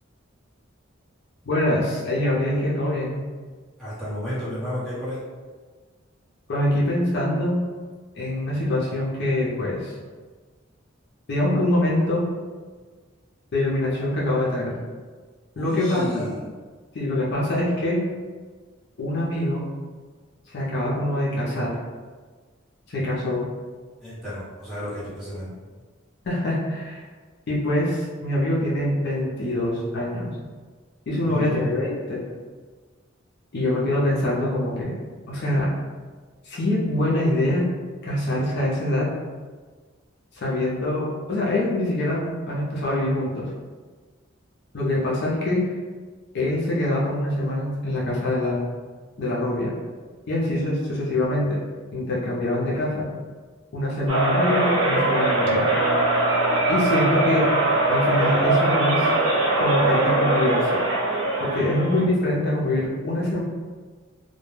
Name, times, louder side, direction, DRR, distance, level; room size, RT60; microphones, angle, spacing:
voice 1, 1.5-3.2 6.5-7.6 8.1-9.9 11.3-12.3 13.5-14.7 15.6-16.3 16.9-18.0 19.0-19.7 20.5-21.7 22.9-23.4 26.2-27.0 27.5-30.3 31.1-32.2 33.5-34.9 35.3-35.7 36.4-37.7 38.0-39.1 40.3-43.5 44.7-45.6 46.3-48.6 49.2-49.8 50.3-51.5 51.9-53.1 53.7-55.6 56.7-57.5 57.9-59.1 59.6-60.8 61.4-63.4, left 1 dB, 55° left, -6 dB, 0.5 m, -24 dB
voice 2, 3.8-5.2 15.5-16.5 24.0-25.5 31.3-31.8, equal, ahead, -12 dB, 1.0 m, -31 dB
sound 1, 54.1-62.0, right 2 dB, 75° right, 0.7 m, -21 dB
sound 2, 55.5-60.4 60.8-60.9, right 4 dB, 45° right, 0.3 m, -36 dB
2.1 x 2.1 x 3.1 m, 1.5 s
head